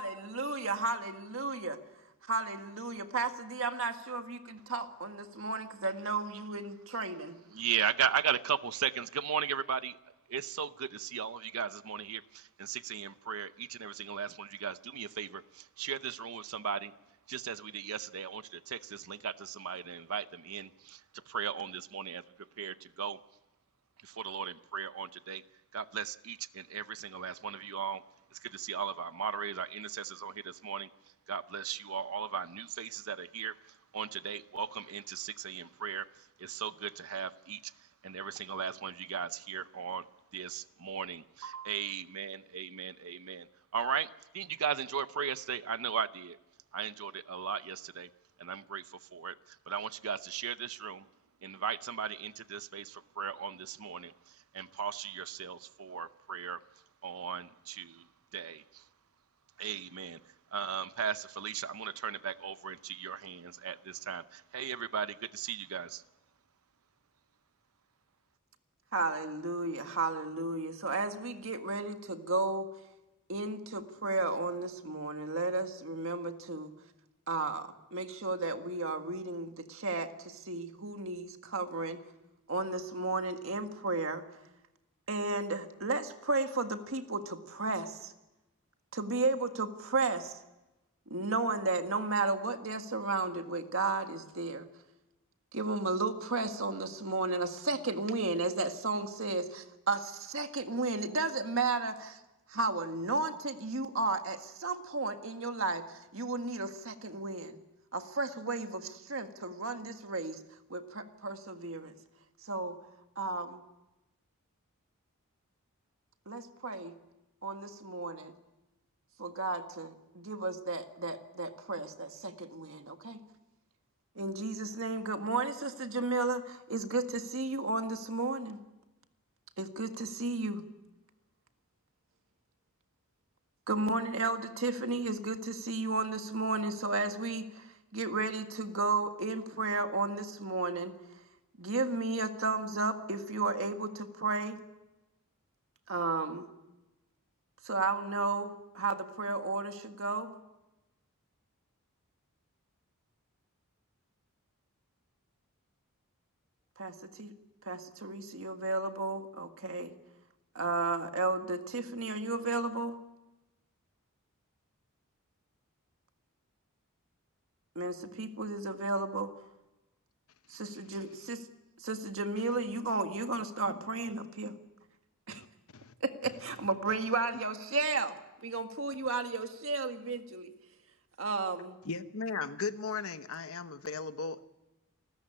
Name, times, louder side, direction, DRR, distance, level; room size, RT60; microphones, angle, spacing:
voice 1, 0.0-1.8 2.2-7.4 68.9-72.7 73.3-76.7 77.3-82.0 82.5-84.3 85.1-88.1 88.9-90.4 91.1-94.7 95.5-102.2 102.5-107.6 107.9-110.4 110.7-112.0 112.4-112.8 113.2-113.6 116.3-116.9 117.4-118.4 119.2-123.2 124.2-128.6 129.6-130.7 133.7-141.2 141.6-144.6 145.9-146.5 147.6-150.4 156.8-157.3 157.6-159.9 160.5-163.0 167.8-169.3 170.5-171.5 171.8-174.6 175.3-175.4 176.0-180.5 181.2-181.8, right 3 dB, 65° right, 7 dB, 1.8 m, -33 dB
voice 2, 7.5-10.0 10.3-16.9 17.3-23.2 24.0-25.4 25.7-28.0 28.3-30.9 31.3-33.6 33.9-40.1 40.3-44.1 44.3-46.4 46.7-48.1 48.4-51.1 51.4-56.6 57.0-58.1 58.3-58.8 59.6-60.2 60.5-66.0, right 7 dB, 80° right, 14 dB, 0.7 m, -37 dB
voice 3, 181.8-184.4, left 4 dB, 75° left, 11 dB, 1.1 m, -37 dB
29.5 x 14.0 x 10.0 m, 1.0 s
head